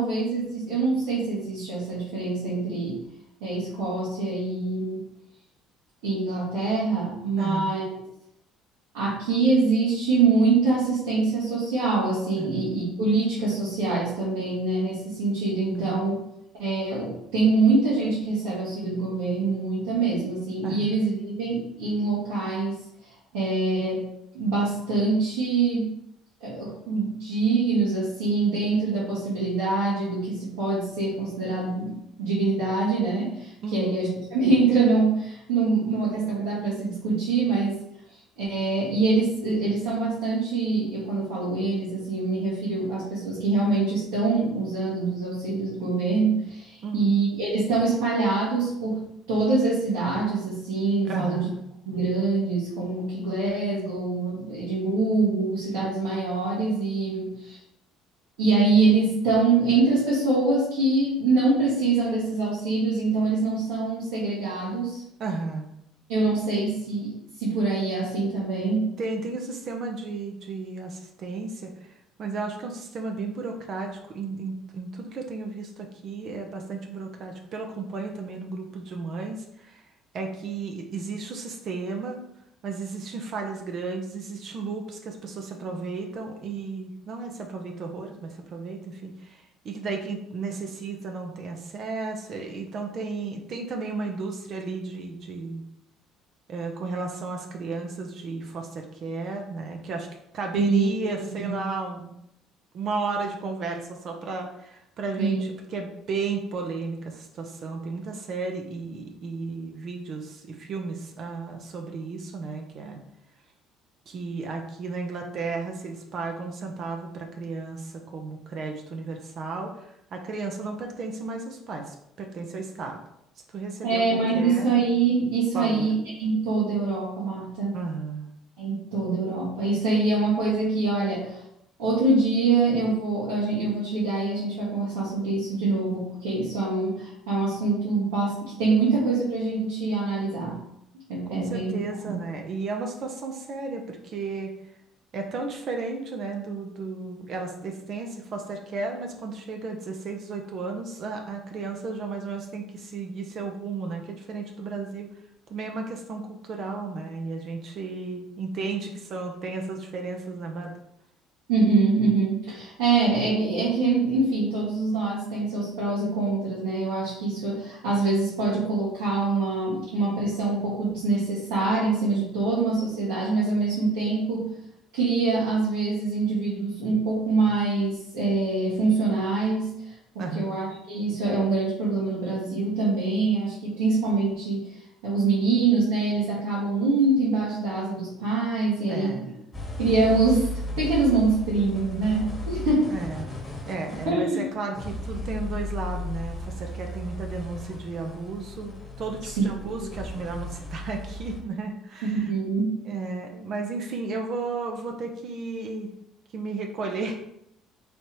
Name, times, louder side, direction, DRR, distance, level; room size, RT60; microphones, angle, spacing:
voice 1, 0.0-3.0 3.4-5.0 6.0-7.8 8.9-16.2 16.6-22.8 23.3-25.9 26.4-37.8 38.4-49.0 49.3-51.5 51.8-57.6 58.4-65.0 66.1-67.1 67.4-68.9 100.5-100.9 101.4-101.5 105.2-105.4 123.8-127.8 128.6-131.4 131.8-140.6 141.1-141.7 142.1-142.2 161.5-174.5 174.9-179.7 180.1-184.7 185.0-189.2 189.8-190.5 190.8-192.9 193.9-194.4 199.4-199.5 199.8-199.9 202.1-202.7, right 3 dB, 85° right, -9 dB, 1.5 m, -24 dB
voice 2, 7.4-7.7 12.4-12.6 15.7-16.0 20.6-20.9 33.6-34.1 46.8-47.2 51.0-51.6 65.2-65.7 69.0-71.9 72.2-79.8 80.1-82.2 82.6-95.6 96.5-100.1 100.3-102.2 102.7-113.0 114.1-123.0 123.5-124.7 125.5-125.9 127.7-128.3 141.3-144.5 145.1-155.1 155.5-160.7 180.2-180.5 188.9-189.3 192.9-193.3 193.7-202.3 202.9-205.9 206.3-207.2, right 4 dB, 55° right, 2 dB, 0.7 m, -33 dB
sound 1, 189.5-201.4, left 1 dB, 25° left, 1.2 m, -35 dB
3.4 x 2.8 x 4.5 m, 0.78 s
hypercardioid pair, 65°, 0 cm